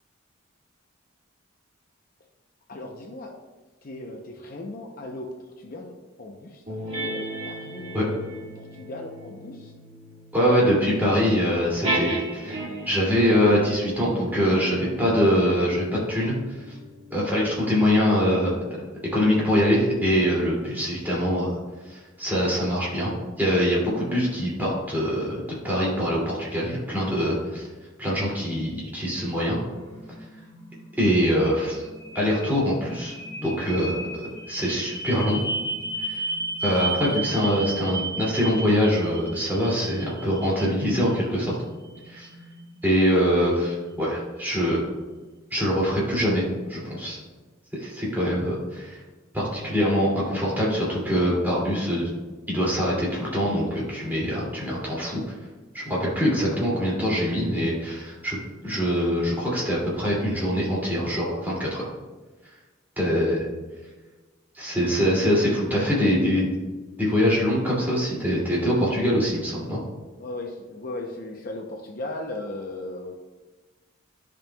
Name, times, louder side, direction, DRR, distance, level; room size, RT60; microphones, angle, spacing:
voice 1, 2.7-3.4 3.8-9.7 70.2-73.2, left 2 dB, 45° left, 1 dB, 0.7 m, -37 dB
sound 1, 6.7-13.1 13.8-18.7, right 1 dB, 30° right, 1.7 m, -35 dB
voice 2, 10.3-16.8 17.1-21.5 21.8-23.1 23.4-27.7 28.0-29.6 31.0-31.8 32.1-33.1 33.4-33.9 34.5-35.4 36.1-36.2 36.6-41.6 42.0-42.3 42.8-44.8 45.5-47.2 47.7-49.0 49.3-52.1 52.5-55.2 55.7-58.4 58.6-61.9 63.0-63.5 64.5-66.4 67.0-69.8, equal, 10° right, -6 dB, 2.4 m, -23 dB
sound 2, 29.4-46.7, right 2 dB, 20° left, 1.4 m, -36 dB
13.0 x 5.3 x 2.3 m, 1.3 s
head